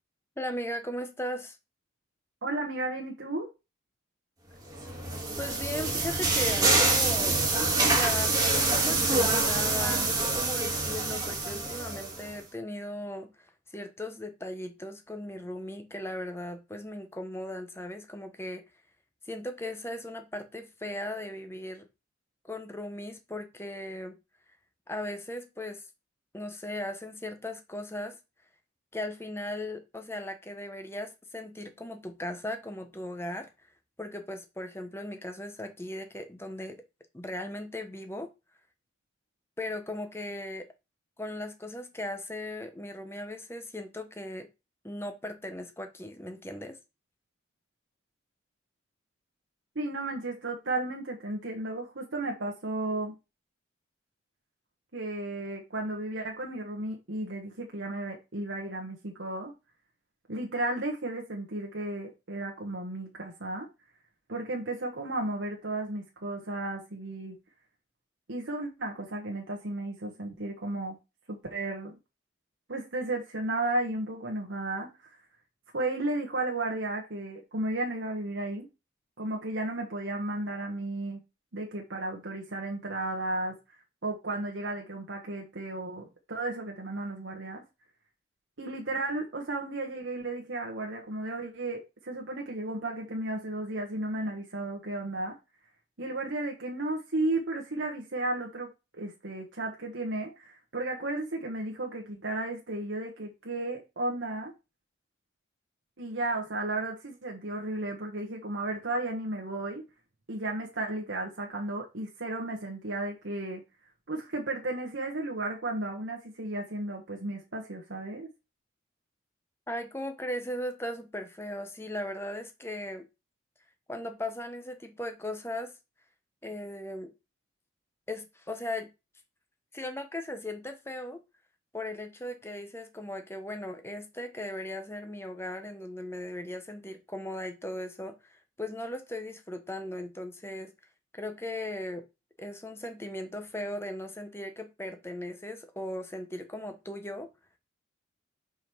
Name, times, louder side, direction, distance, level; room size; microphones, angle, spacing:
voice 1, 0.4-1.6 5.4-18.6 19.3-21.9 22.4-24.2 24.9-25.8 26.3-28.2 28.9-33.5 34.0-36.8 37.1-38.3 39.6-40.7 41.2-44.5 44.8-46.8 119.7-123.0 123.9-125.7 126.4-127.1 128.1-128.9 129.7-131.2 131.7-140.7 141.1-142.0 142.4-147.3, left 1 dB, 15° left, 1.0 m, -37 dB
voice 2, 2.4-3.5 49.7-53.2 54.9-59.5 60.3-63.7 64.3-67.4 68.3-70.9 71.3-71.9 72.7-75.1 75.7-78.7 79.2-81.2 81.5-83.5 84.0-87.6 88.6-95.3 96.0-104.5 106.0-109.8 110.3-113.6 114.1-118.3, right 2 dB, 70° right, 1.4 m, -34 dB
sound 1, 4.7-12.3, right 3 dB, 20° right, 1.7 m, -26 dB
5.3 x 4.9 x 6.1 m
head